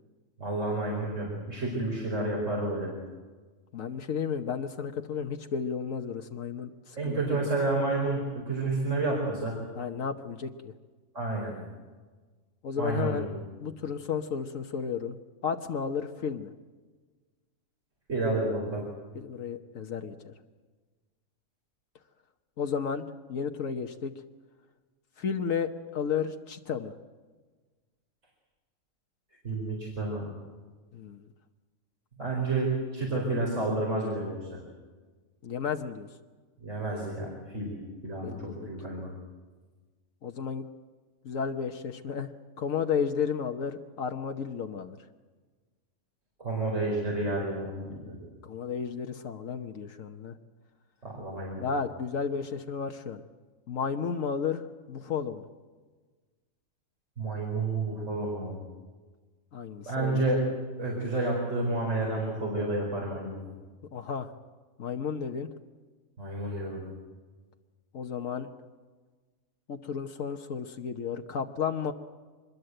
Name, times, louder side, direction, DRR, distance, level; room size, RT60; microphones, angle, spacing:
voice 1, 0.4-2.9 7.0-9.5 11.1-11.5 12.8-13.3 18.1-18.8 29.4-30.3 32.2-34.6 36.6-37.7 38.0-39.1 46.4-48.2 51.0-51.6 57.2-58.6 59.8-60.4 60.8-63.4 66.2-66.8, right 2 dB, 70° right, -2 dB, 5.0 m, -30 dB
voice 2, 3.7-7.4 9.8-10.7 12.6-13.3 13.6-15.2 15.4-16.5 19.1-20.3 22.6-24.1 25.2-26.9 30.9-31.3 35.4-36.1 38.2-38.7 40.2-40.6 41.2-42.3 42.6-45.0 48.4-50.4 51.6-53.2 53.7-55.4 59.5-60.2 63.9-64.3 64.8-65.5 67.9-68.5 69.7-71.9, left 6 dB, 85° left, 5 dB, 1.5 m, -33 dB
25.0 x 21.5 x 7.9 m, 1.4 s
omnidirectional pair, 1.3 m